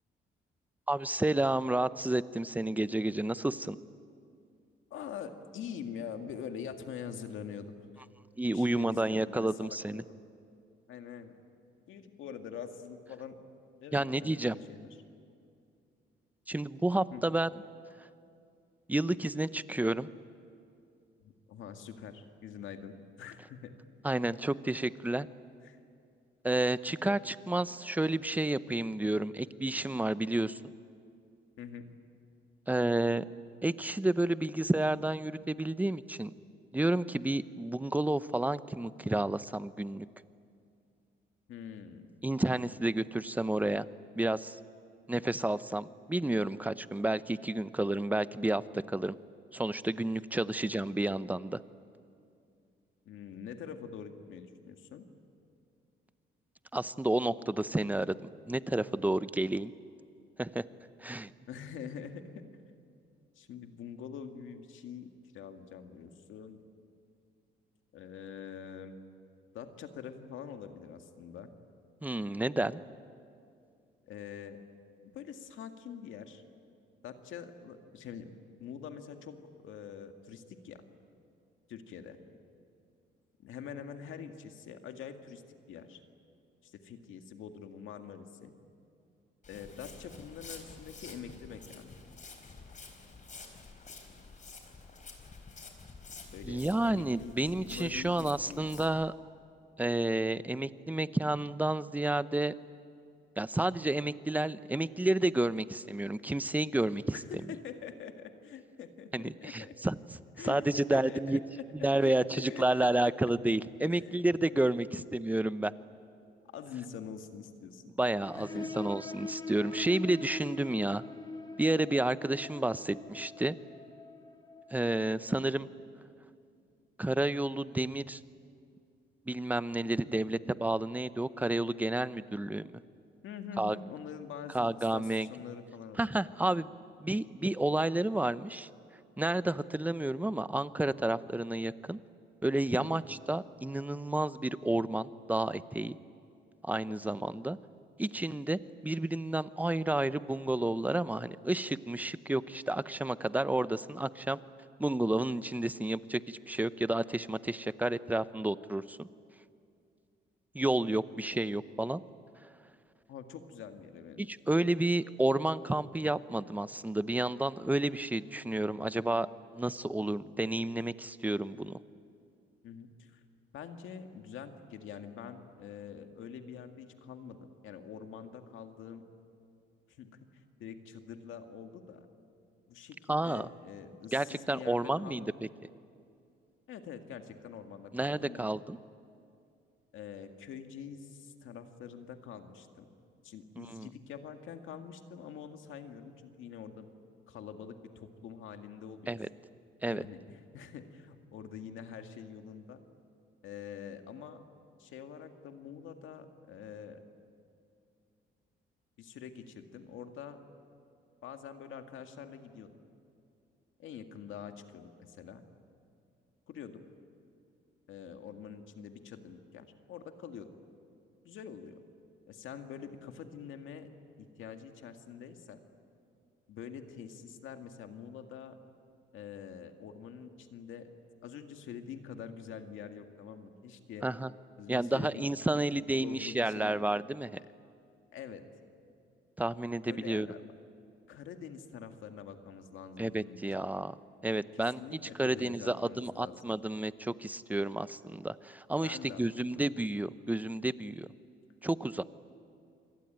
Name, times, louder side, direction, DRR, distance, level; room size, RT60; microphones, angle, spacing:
voice 1, 0.9-3.8 8.4-10.0 13.9-14.5 16.5-17.5 18.9-20.1 24.0-25.3 26.4-30.6 32.7-33.2 33.6-36.3 36.7-40.1 42.2-43.8 44.2-44.6 45.1-49.1 49.5-51.6 56.7-58.2 58.5-59.7 60.4-60.6 61.0-61.3 72.0-72.8 96.4-99.1 99.8-102.5 103.4-107.0 109.1-110.0 110.4-111.4 111.8-115.7 118.0-121.0 121.6-123.6 124.7-125.7 127.0-128.2 129.3-132.8 133.6-133.8 134.5-135.3 136.0-136.7 137.0-138.7 139.2-142.0 142.4-146.0 146.6-147.6 148.0-154.4 154.8-159.1 160.5-162.0 164.2-169.3 169.5-171.8 183.1-183.5 184.1-185.5 187.9-188.8 193.6-193.9 199.1-199.2 199.8-200.0 234.0-234.3 234.7-237.4 239.4-240.3 243.0-243.9 244.2-244.8 245.2-251.1 251.6-252.0, right 1 dB, 10° right, 15 dB, 0.7 m, -31 dB
voice 2, 4.9-8.0 8.4-10.2 10.9-11.3 11.9-13.4 13.8-14.9 17.1-17.2 21.2-23.7 24.0-24.1 25.6-25.8 31.6-31.9 41.5-42.1 53.1-55.0 61.5-62.3 63.4-66.6 67.9-69.0 69.5-71.5 74.1-74.6 75.0-76.4 77.0-78.3 78.6-79.4 79.6-80.8 81.7-82.2 83.4-85.4 85.7-86.0 86.6-88.5 89.5-91.9 96.3-98.7 107.1-109.8 110.4-111.7 112.0-113.1 113.9-115.1 116.5-117.8 118.3-118.8 133.2-136.1 142.8-143.0 146.9-147.0 163.1-164.3 172.6-173.2 173.5-179.0 180.0-180.1 180.6-182.1 182.7-185.3 186.7-188.5 189.9-192.9 193.2-196.9 197.3-199.2 199.8-202.8 203.4-204.4 204.8-207.0 209.0-210.4 211.2-212.7 213.8-215.5 216.5-216.8 217.9-220.5 221.2-221.8 222.3-223.9 224.2-225.6 226.5-228.6 229.1-230.9 231.2-234.1 234.6-235.3 235.8-236.7 238.1-238.4 239.9-240.4 241.1-243.4 244.5-246.5 248.8-249.5, left 8 dB, 80° left, 6 dB, 2.0 m, -45 dB
Walk footsteps, 89.4-98.9, left 4 dB, 40° left, 4.4 m, -49 dB
sound 1, 118.2-125.5, left 3 dB, 20° left, 1.8 m, -43 dB
28.0 x 22.5 x 9.0 m, 2.4 s
cardioid pair, 90°, 20 cm